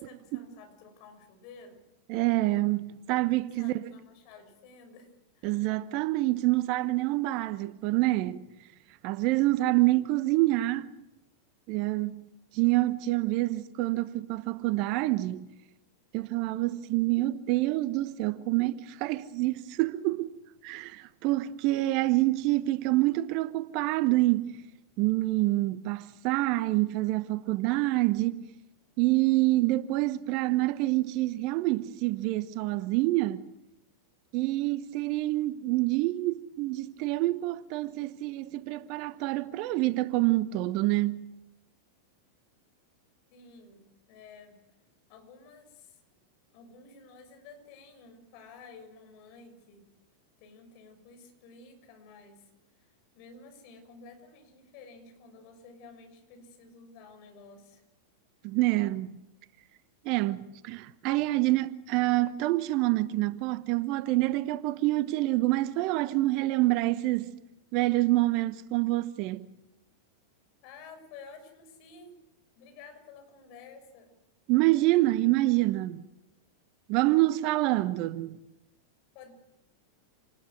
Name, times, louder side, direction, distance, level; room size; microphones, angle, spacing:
voice 1, 0.0-1.8 3.4-5.5 43.3-44.6 45.1-46.0 46.5-49.8 50.4-52.5 52.8-57.8 70.6-72.2 72.5-74.1 79.1-79.3, left 4 dB, 45° left, 6.6 m, -52 dB
voice 2, 2.1-3.9 5.4-8.5 9.0-10.9 11.7-12.3 12.5-15.5 16.1-20.3 20.6-24.6 25.0-28.5 29.0-33.5 34.3-41.3 58.4-59.2 60.0-67.4 67.7-69.5 74.5-76.1 76.9-78.4, right 18 dB, 45° right, 1.0 m, -27 dB
28.5 x 20.0 x 6.4 m
figure-of-eight pair, 90°, 0 cm